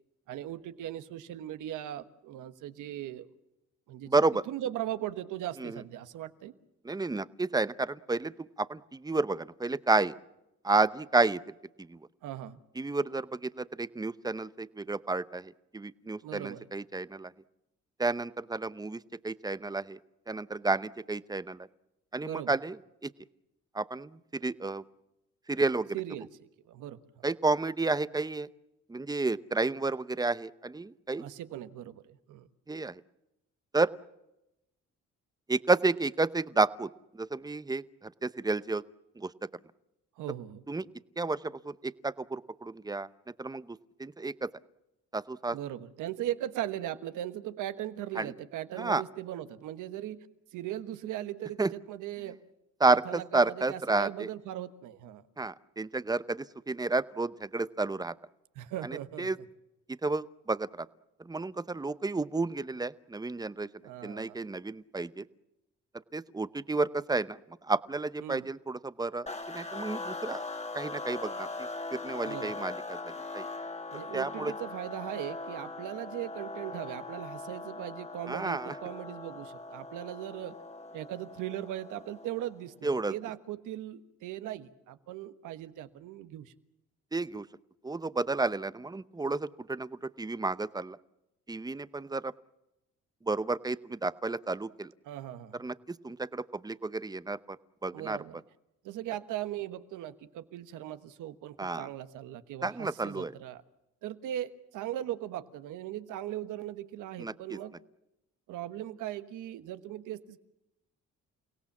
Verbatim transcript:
आणि ओ-टी-टी आणि social media अ, चं जे म्हणजे जे बरोबर. तिथून जो प्रभाव पडतोय तो जास्त आहे हं, सध्या असं वाटतंय. नाही, नाही. नक्कीच आहे ना. कारण पहिले तू आपण टीव्हीवर बघा ना, पहिले काय आहे? आजही काय येते ते टीव्हीवर. हां, हां. टीव्हीवर जर बघितलं तर एक न्यूज चॅनलचं एक वेगळं पार्ट आहे, की न्यूज बरोबर चॅनलचे आहे. काही चॅनल आहे. त्यानंतर झालं मूव्हीजचे काही चॅनल आहे. त्यानंतर गाण्याचे काही चॅनल आहे. आणि मग बरोबर. आले याचे आपण सिरी सीरियल वगैरेचं बघू. सीरियलचे किंवा बरोबर. हां. काही कॉमेडी आहे, काही आहे, म्हणजे क्राईमवर वगैरे आहे आणि काही असे पण आहेत. बरोबर आहे. हं. हे आहे. तर एकाच एक, एकाच एक दाखवून, जसं मी हे घरच्या सीरियलची गोष्ट करणार. हो, तर हो, हो. तुम्ही इतक्या वर्षापासून एकता कपूर पकडून घ्या, नाहीतर मग दुस त्यांचं एकच आहे. सासू-सास बरोबर. त्यांचं एकच चाललेलं आहे आपलं. त्यांचा तो पॅटर्न ठरलेला आहे. त्या हां, पॅटर्नमध्येच ते बनवतात. म्हणजे जरी सीरियल दुसरी आली तरी त्याच्यामध्ये सारखंच, कथानकामध्ये काय सारखंच असं काही राहते. बदल फार होत नाही. हां. हां, त्यांचं घर कधीच सुखी नाही राहत. रोज झगडेच चालू राहतात. आणि तेच इथं बघ बघत राहतात. तर म्हणून कसं लोकही उभवून गेलेले आहे. नवीन जनरेशन आहे. त्यांनाही हां. काही नवीन पाहिजे. तर तेच ओ-टी-टीवर कसं आहे ना, मग आपल्याला जे हं. पाहिजे थोडंसं बरं, की नाहीतर मग मी दुसरा काही ना काही बघणार. ती फिरणेवाली काही बरोबर. मालिका झाली, काही. तर म्हणजे त्यामुळे ओ-टी-टीचा फायदा हा आहे, की आपल्याला जे कंटेंट हवे, आपल्याला हसायचं पाहिजे, कॉमेडी तर हां, कॉमेडीज बघू शकतो. आपल्याला जर एखादं थ्रिलर पाहिजे तर आपल्याला तेवढंच दिसणार. तेवढंच ते दिसतं. दाखवतील ते नाही. आपण पाहिजे ते आपण घेऊ शकतो. ते घेऊ शकतो. तो जो बदल आलेला आहे ना, म्हणून थोडंसं कुठे ना कुठे टीव्ही मागं चालला. टीव्हीने पण जर बरोबर काही तुम्ही दाखवायला चालू केलं, हां, हां, हां. तर नक्कीच तुमच्याकडे पब्लिक वगैरे येणार पण, बघणार बरोबर पण. आहे. जसं की तर आता आम्ही बघतो ना, की कपिल शर्माचा शो पण खूप हां, चांगला चालला किंवा चांगला हास्य चालू आहे. जत्रा. तर ते चांगलं लोकं बघतात. म्हणजे म्हणजे चांगले उदाहरणं देखील आहेत. पण नक्कीच, मग नक्की. प्रॉब्लेम काय आहे, की जर तुम्ही तेच-तेच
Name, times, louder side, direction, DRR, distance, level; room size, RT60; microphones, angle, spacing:
voice 1, 0.3-3.3 3.9-4.1 4.5-6.5 12.2-12.6 16.2-16.7 22.2-22.6 25.9-26.3 26.7-27.2 31.2-32.5 40.2-40.6 45.5-50.3 50.5-52.4 52.9-55.2 58.5-59.3 63.8-64.4 68.2-68.5 72.2-72.5 73.9-80.6 80.9-86.5 95.0-95.6 97.9-98.3 98.8-103.6 104.0-107.7 108.5-110.4, right 12 dB, 90° right, 11 dB, 1.3 m, -39 dB
voice 2, 4.1-4.4 5.6-5.8 6.8-10.1 10.6-11.4 11.8-12.0 12.8-17.3 18.0-20.0 20.3-21.7 22.1-22.8 23.0-23.1 23.7-24.8 25.5-26.0 27.2-28.5 28.9-31.3 32.7-33.0 33.7-33.9 35.5-38.8 39.2-39.3 40.7-40.9 41.2-43.1 43.4-44.5 45.1-45.6 48.2-48.3 48.8-49.0 51.6-51.7 52.8-54.3 55.4-58.1 58.8-59.4 59.9-60.9 61.2-63.7 64.0-65.2 66.1-67.4 67.6-70.4 70.7-73.0 73.3-73.5 74.1-74.5 78.3-78.8 82.8-83.1 87.1-87.5 87.8-91.0 91.5-92.3 93.2-94.9 95.6-97.4 97.8-98.2 101.6-101.9 102.6-103.3 107.2-107.6, right 3 dB, 15° right, 15 dB, 0.8 m, -31 dB
sound 1, 69.3-82.6, left 3 dB, 20° left, 1.9 m, -41 dB
29.5 x 17.5 x 7.3 m, 0.90 s
cardioid pair, 90°, 30 cm